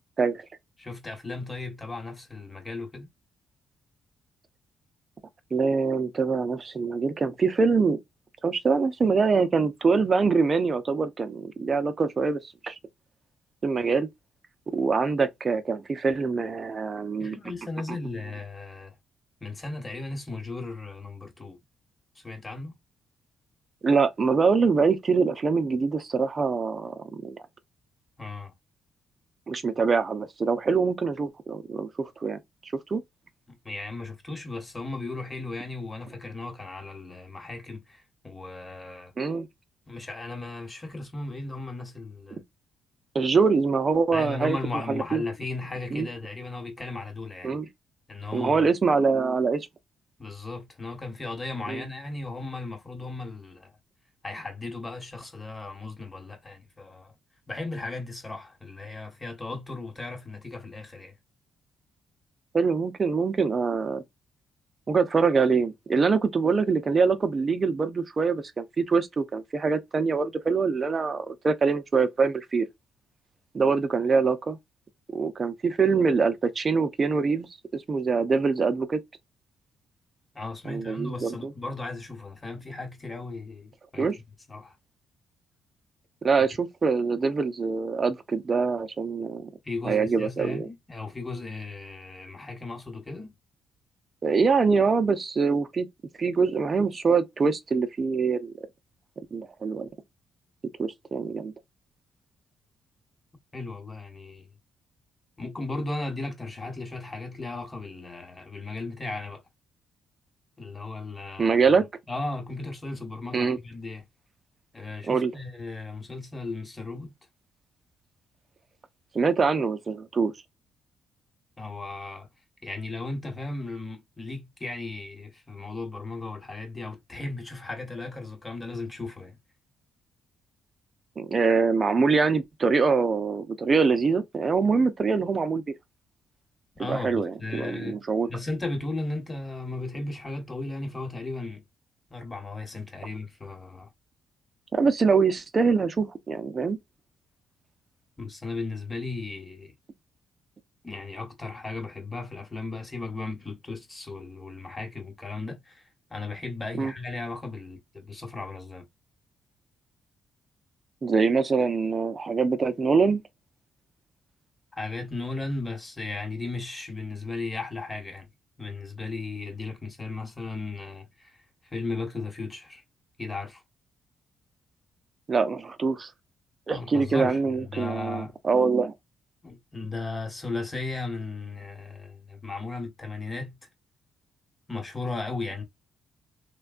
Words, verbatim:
فاكر. شفت افلام طيب تبع نفس المجال وكده؟ افلام تبع نفس المجال، كان في فيلم هو مش تبع نفس المجال يعني، كان اتناشر انجري مان يعتبر، كان ليه علاقة شوية بس مش في المجال. وعندك كان في فيلم في آم، فيلم لسه نازل آه، من سنة تقريبا اسمه جور نمبر اتنين، سمعت عنه؟ لا ما بقول لك بقالي كتير الافلام الجديدة الصراحة يعني اه. مش متابعها، بس لو حلو ممكن اشوفه، لو, لو شفته يعني شفته. يعني ما شفتوش بس هم بيقولوا حلو يعني، وانا فاكر ان هو كان على المحاكم ومش مم. انا ما مش فاكر اسمهم ايه، اللي هم الناس ال- الجوريز، ما هو ايوه اللي هم هيئة المع- المحلفين. المحلفين حاجة مم. كده تقريبا، هو بيتكلم على دول يعني. مم. ان ما هو هو الاسم على على اسمه. بالظبط ان هو كان في قضية مم. معينة يعني، وهم المفروض هم ال... هيحددوا بقى الشخص ده مذنب ولا لا يعني. ف بحب الحاجات دي الصراحة اللي هي فيها توتر وتعرف النتيجة في الآخر يعني. حلو، ممكن ممكن آه ممكن اتفرج عليه. اللي انا كنت بقول لك اللي كان ليه علاقة بالليجل برضو شوية، بس كان فيه تويست وكان فيه حاجات تانية برضو حلوة، اللي انا قلت لك عليه من شوية، برايمال فير. ده برضو كان ليه علاقة. وكان في فيلم الباتشينو وكيانو ريفز اسمه ذا ديفلز ادفوكيت، اه كان سمعت عنه، لذيذ بس برضو. برضه عايز اشوفه. انا فاهم في حاجات كتير قوي فايتني الصراحة. لا شوف ذا ديفلز ادفوكيت ده عشان في جزء هيعجبك سياسة أوي. يعني، او في جزء آه، محاكم اقصد وكده. يعني اه بس وفي في جزء معين، بس هو التويست اللي فيه هي الحلوة يعني، في تويست يعني جامدة. حلو والله يعني. ممكن برضه انا ادي لك ترشيحات لشوية حاجات ليها علاقة بال... بالمجال بتاعي انا بقى، اللي هو ال... مجالك. اه كمبيوتر ساينس وبرمجة امم والحاجات دي. آه، شفت قول. آه، مسلسل مستر روبوت؟ سمعت عنه بس مشفتوش. هو يعني لو انت فاهم ليك يعني في موضوع البرمجة والحاجات دي، او تحب تشوف حاجات الهاكرز والكلام ده، لازم تشوفه يعني. آه معمول يعني بطريقة بطريقة لذيذة يعني، هو مهم الطريقة اللي هو معمول بيها تبقى اه حلوة بس يعني، تبقى آه، مشوقة. بس انت بتقول ان انت ما بتحبش حاجات طويلة يعني، فهو تقريبا اربع مواسم تقريبا ف آه بس لو يستاهل هشوفه يعني، فاهم. بس انا بالنسبة لي يعني اكتر حاجة بحبها في الافلام بقى، سيبك بقى من البلوت تويستس وال- والمحاكم والكلام ده، انا بحب اي مم. حاجة ليها علاقة بال- بالسفر عبر الزمن. زي مثلا حاجات بتاعت نولان. حاجات نولان، بس يعني دي مش بالنسبة لي أحلى حاجة يعني. بالنسبة لي أديلك مثال مثلا آه، فيلم باك تو ذا فيوتشر، أكيد عارفه. لا ما شفتوش. ما احكي لي كده بهزرش عنه ده. ممكن اه آه والله. ده ثلاثية من آه، معمولة من التمانينات، مشهورة أوي يعني.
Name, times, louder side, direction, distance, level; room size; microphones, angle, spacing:
voice 1, 0.8-3.1 17.2-18.9 19.4-21.6 22.2-22.7 28.2-28.5 33.5-39.1 39.9-42.4 44.1-47.6 48.1-48.6 50.2-53.7 54.2-57.1 57.5-61.1 80.3-84.1 84.5-84.8 89.6-93.3 103.5-104.5 105.4-109.4 110.6-111.6 112.1-114.0 114.7-117.1 121.6-122.3 122.6-129.4 136.8-138.0 138.3-141.6 142.1-143.9 148.2-149.7 150.8-155.8 156.1-158.8 164.7-168.3 168.6-171.4 171.6-172.8 173.2-173.6 176.7-178.4 179.4-183.6 184.7-185.6, left 3 dB, 20° left, 1.1 m, -36 dB
voice 2, 5.5-8.0 8.4-12.8 13.6-14.1 14.7-17.4 23.8-27.4 29.5-33.0 39.2-39.5 42.3-42.4 43.1-44.6 44.9-45.2 45.9-46.1 47.4-47.7 48.3-49.7 51.7-51.8 62.5-64.0 64.9-72.7 73.5-74.6 75.1-79.0 80.7-81.5 84.0-84.2 86.2-89.5 89.8-90.7 94.2-95.9 96.2-98.5 99.3-99.9 100.8-101.5 111.4-111.9 113.3-113.6 115.0-115.3 119.1-120.3 131.2-135.6 136.8-138.3 144.7-146.8 156.7-156.9 161.0-163.2 175.3-176.1 176.7-178.9, right 4 dB, 35° right, 0.5 m, -24 dB
3.2 x 2.2 x 2.4 m
cardioid pair, 90°, 0 cm